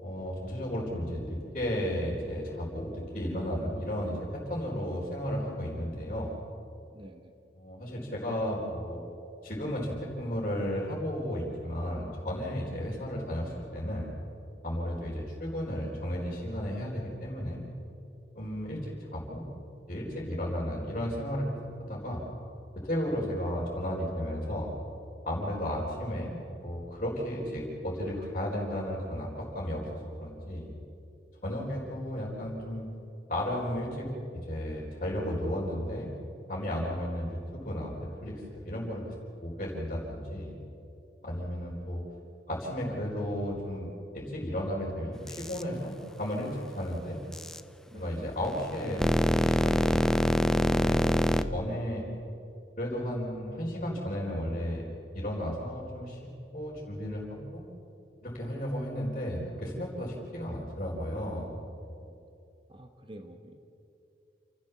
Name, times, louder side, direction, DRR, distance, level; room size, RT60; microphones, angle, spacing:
voice 1, 0.0-6.3 7.6-9.0 9.4-14.1 14.6-17.6 18.3-19.4 19.9-21.5 21.8-22.2 22.7-24.7 25.2-26.4 26.6-30.7 31.4-32.8 33.3-34.1 34.4-36.1 36.5-40.5 41.2-42.0 42.5-43.9 44.1-47.2 47.9-50.2 50.6-52.0 52.8-54.8 55.1-57.6 58.2-61.5 62.0-62.1, equal, 40° left, -9 dB, 4.3 m, -34 dB
voice 2, 5.9-6.3 6.9-7.3 42.7-43.2 47.9-48.3 62.7-63.6, right 1 dB, 30° right, 5 dB, 1.3 m, -48 dB
sound 1, 45.3-45.6 47.3-47.6 48.4-51.4, equal, 5° left, 0.5 m, -25 dB
28.5 x 14.0 x 7.2 m, 2.7 s
head